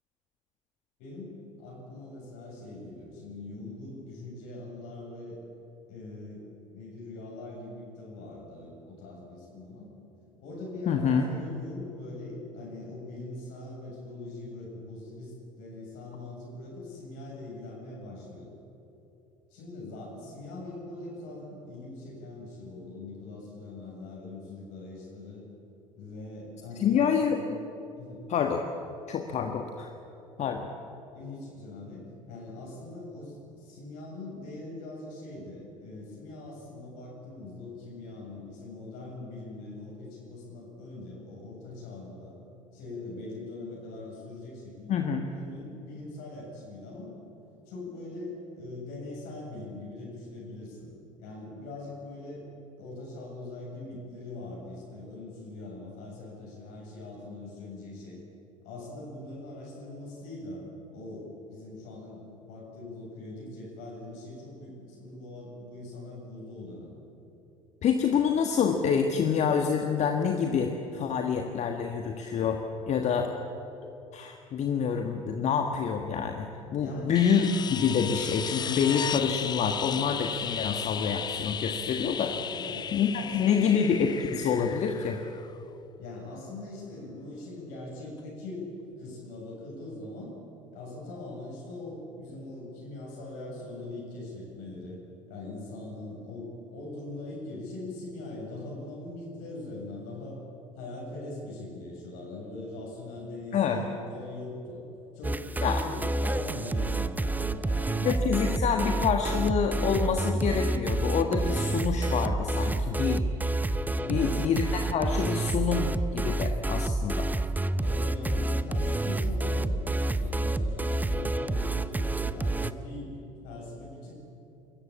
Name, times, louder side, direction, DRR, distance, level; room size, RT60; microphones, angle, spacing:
voice 1, 1.0-1.3 1.6-5.4 5.9-6.5 6.7-9.9 10.4-18.5 19.5-25.4 25.9-27.2 28.0-28.2 31.1-42.3 42.7-47.1 47.7-50.9 51.2-52.4 52.8-58.2 58.6-60.6 60.9-66.9 76.8-77.2 82.4-83.8 86.0-88.7 89.0-90.3 90.7-95.0 95.3-100.4 100.8-104.8 105.1-109.0 114.0-114.4 117.8-124.2, left 2 dB, 60° left, -3 dB, 7.7 m, -42 dB
voice 2, 10.9-11.3 26.7-27.6 28.3-28.6 29.1-29.9 30.4-30.7 44.9-45.2 67.8-73.3 74.1-82.3 82.9-85.2 103.5-103.8 105.6-105.8 108.0-113.2 114.1-117.3, left 6 dB, 40° left, 4 dB, 1.5 m, -27 dB
sound 1, 77.1-85.8 88.2-88.3, left 8 dB, 25° left, 0.4 m, -35 dB
Teaser Background Music, 105.2-122.7, right 2 dB, 10° right, 0.7 m, -29 dB
26.5 x 14.5 x 8.8 m, 2.9 s
figure-of-eight pair, 60°, 17 cm